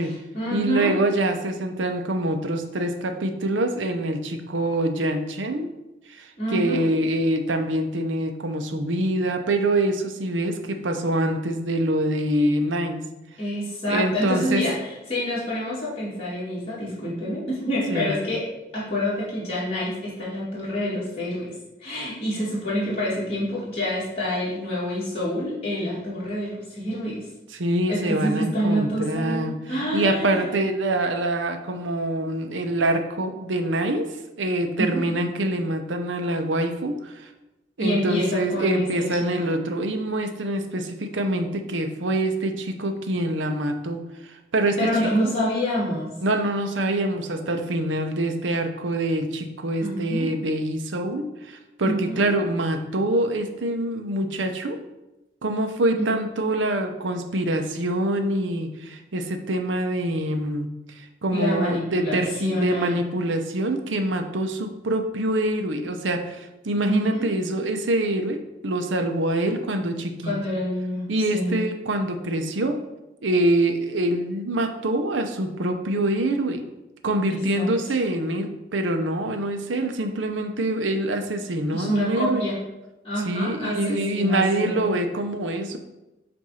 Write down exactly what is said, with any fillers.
Y luego Ujú. ya se centran como otros tres capítulos en el chico Yanchen, Ujú. que eh, también tiene como su vida, pero eso sí ves que pasó antes de lo de Nice. Exacto. Entonces, mira, Entonces, si nos ponemos a pensar en eso, discúlpeme, pero es sí, que acuérdate que ya Nice está en la Torre de los Héroes y se supone que para ese tiempo ya está el nuevo Soul en la Torre de los Héroes. sí, se van Entonces a están los dos ahí. encontrar. Y ¡Ah! aparte, la, la- como el arco de Nice eh, Ujú. termina en que le matan a la waifu. Y empieza Entonces con este empiezan el chico. otro y muestran específicamente que fue este chico quien la mató. Pero este Pero no, no chico, sabíamos. no, no, no sabíamos hasta el final de este arco del chico este Ujú, de Isoul. Porque ujú, claro, mató este muchacho. ¿Cómo fue ujú. tanto la conspiración y ese tema de mm, La como de, tergi- manipulación de ahí. manipulación que mató su propio héroe? O sea, imagínate Ujú. eso, ese héroe lo salvó a él cuando chiquito Cuando era niño, y sí. este cuando creció, eh, él mató a su propio héroe, Exacto. convirtiéndose en él, pero no, no es él, simplemente él asesinó a Es un una héroe, copia. Ajá, ¿sí? Y, y asesino a nadie lo su... ve como eso.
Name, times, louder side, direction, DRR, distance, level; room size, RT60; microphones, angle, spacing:
voice 1, 0.0-1.0 6.4-6.9 13.4-18.4 18.7-21.5 21.8-27.2 27.9-30.5 34.8-35.1 37.8-39.5 44.8-46.1 49.8-50.4 51.8-52.3 56.0-56.1 61.3-63.0 66.9-67.3 70.2-71.6 77.3-77.7 81.7-82.6 83.0-84.9, equal, 30° left, -9 dB, 2.3 m, -27 dB
voice 2, 0.5-5.7 6.1-13.0 13.9-14.6 17.9-18.1 27.5-29.6 29.9-34.1 34.4-37.3 37.8-44.0 44.3-44.9 45.2-45.3 46.2-54.8 55.4-60.7 60.9-70.3 71.1-72.8 73.2-76.6 77.0-82.4 83.3-85.8, right 1 dB, 90° right, 6 dB, 0.7 m, -25 dB
7.5 x 2.6 x 5.6 m, 0.99 s
head